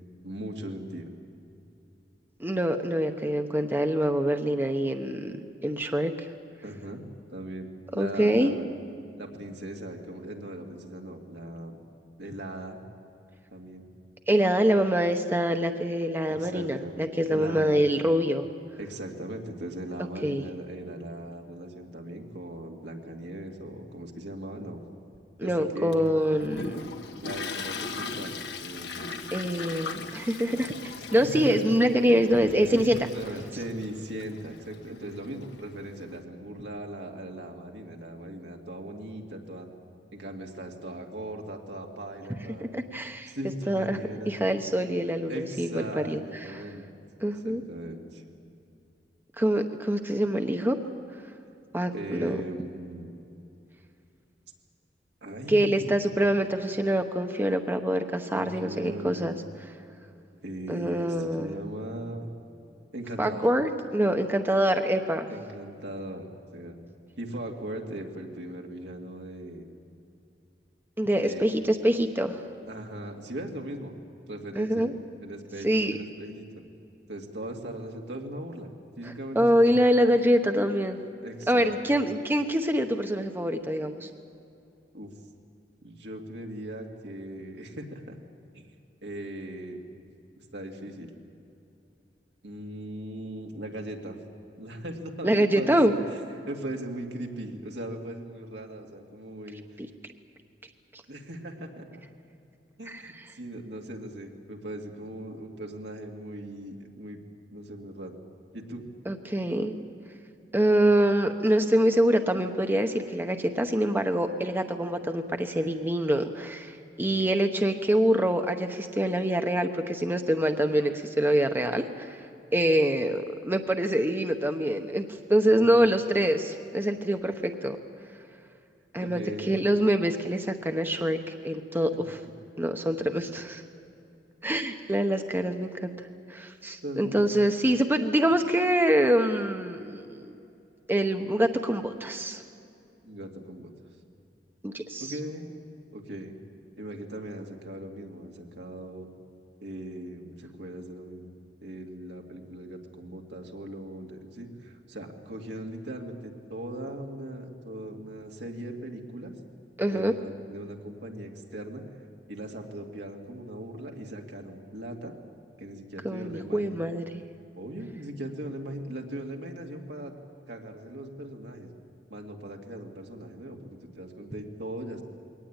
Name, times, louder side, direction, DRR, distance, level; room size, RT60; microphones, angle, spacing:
voice 1, 0.2-1.1 6.6-7.0 7.3-8.6 9.2-11.8 12.2-12.8 13.5-13.8 16.3-17.8 18.8-24.8 25.4-26.2 27.2-29.3 31.1-31.8 32.1-32.2 32.7-39.7 40.1-42.7 43.3-44.3 45.3-46.9 47.3-48.2 51.4-51.5 51.9-53.2 55.2-56.0 58.3-59.4 60.4-62.3 62.9-63.5 65.3-66.8 67.2-69.7 71.2-71.5 72.6-74.0 74.3-74.9 75.2-76.6 77.1-78.7 79.0-79.9 81.2-82.0 84.9-85.1 85.8-88.2 88.5-88.7 89.0-89.8 90.4-91.1 92.4-94.2 94.6-99.6 101.1-102.0 102.8-107.2 107.5-108.2 108.5-108.9 129.0-129.5 136.8-137.3 143.0-143.7 145.0-145.5 145.9-146.3 146.8-149.1 149.6-151.3 151.6-159.3 159.9-161.8 162.3-165.2 165.6-166.9 167.6-170.1 170.5-171.7 172.1-175.0, right 1 dB, 85° right, 1 dB, 2.5 m, -39 dB
voice 2, 2.4-5.3 5.6-6.3 8.0-8.5 14.3-18.5 20.2-20.4 25.4-26.8 29.3-33.0 42.6-43.3 43.7-46.2 47.2-47.6 49.4-50.8 51.7-52.4 55.5-59.3 60.7-61.6 63.2-65.3 71.0-72.4 74.6-74.9 75.6-75.9 79.3-81.0 81.5-84.1 95.2-95.9 102.9-103.0 109.1-109.7 110.5-122.2 122.5-127.8 128.9-131.2 131.4-132.2 132.6-133.6 134.4-136.0 136.3-140.3 140.9-142.4 144.6-145.1 159.8-160.1 166.0-167.2, equal, 15° right, 6 dB, 0.9 m, -25 dB
Toilet flush, 25.9-36.2, left 4 dB, 75° left, 1.5 m, -39 dB
22.0 x 18.5 x 8.9 m, 2.7 s
head